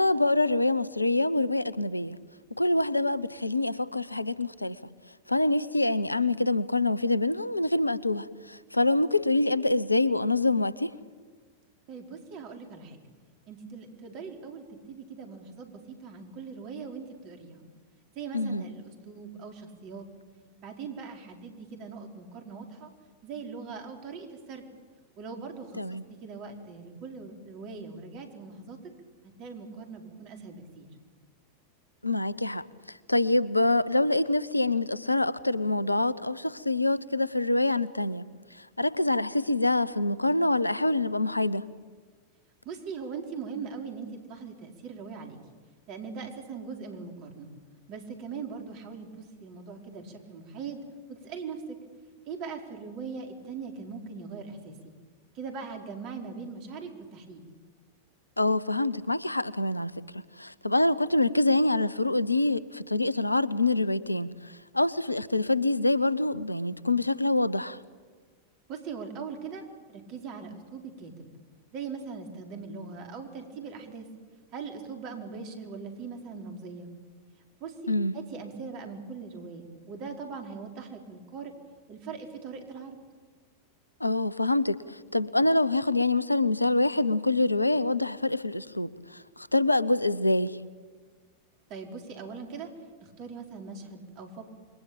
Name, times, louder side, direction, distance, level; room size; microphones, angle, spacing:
voice 1, 0.0-2.2 2.6-4.8 5.3-10.9 18.3-18.6 25.8-26.0 32.0-38.2 38.5-41.6 58.4-67.8 77.9-78.1 84.0-90.6, left 2 dB, 85° left, 0.8 m, -26 dB
voice 2, 11.9-13.0 13.5-17.6 18.1-20.1 20.6-22.9 23.2-24.6 25.2-28.9 29.4-30.9 42.6-45.4 45.9-47.5 47.9-50.8 51.1-51.8 52.3-54.9 55.3-57.4 68.7-71.3 71.7-74.1 74.5-76.9 77.6-81.5 81.9-83.0 91.7-92.7 93.0-94.4, right 5 dB, 40° right, 4.7 m, -40 dB
27.5 x 22.5 x 8.8 m
figure-of-eight pair, 90°, 0 cm